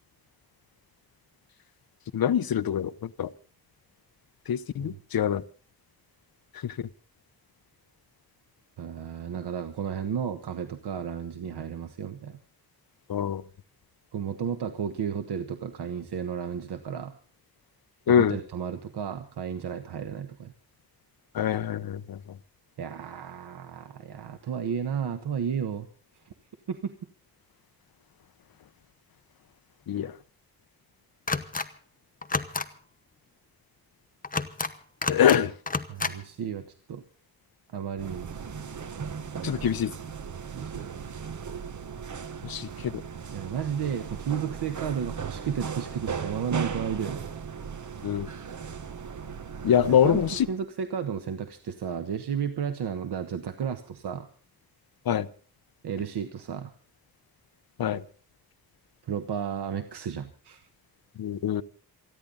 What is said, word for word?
何するとかよ。なんか、テイスティング違うな。えー、なんか、だからこの辺のカフェとかラウンジに入れますよみたいな。ああ。もともとは高級ホテルとか会員制のラウンジだから、ホテルうん。泊まるとか、会員じゃないと入れないとか。はいはいはいはいはい。いやー、いやー、とはいえな、とはいえよ。いいや。厳しいわ、ちょっと。あまりにも。ちょっと厳しいです。欲しいけど。いや、マジで、こう金属製カードが欲しくて欲しくてたまらない場合だよ。うん。いや、まあ俺も欲しい。金属製カードの選択肢ってさ、ジェーシービー プラチナのだ、じゃザクラスとさ、はい。エルシー とさ、はい。プロパーアメックスじゃん。うんうん。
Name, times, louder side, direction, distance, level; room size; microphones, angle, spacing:
voice 1, 2.1-2.9 3.2-3.3 4.5-5.4 6.6-6.7 13.1-13.4 18.1-18.4 21.3-22.2 29.9-30.1 35.1-35.5 39.4-39.9 42.4-43.0 48.0-48.3 49.6-50.5 55.1-55.3 57.8-58.0 61.2-61.6, left 9 dB, 65° left, 0.9 m, -24 dB
voice 2, 8.8-12.4 14.1-17.1 18.1-20.5 22.8-25.9 26.7-26.9 35.9-37.0 37.7-38.3 40.5-41.1 43.3-47.2 49.8-50.2 50.5-54.3 55.8-56.7 59.0-60.7, right 7 dB, 90° right, 1.3 m, -33 dB
sound 1, 31.3-31.7 32.2-32.7 34.2-34.7 35.0-35.4 35.7-36.1, left 4 dB, 20° left, 1.1 m, -29 dB
sound 2, 38.0-50.6, right 6 dB, 50° right, 1.3 m, -37 dB
28.0 x 10.5 x 4.0 m
wide cardioid pair, 135°, 39 cm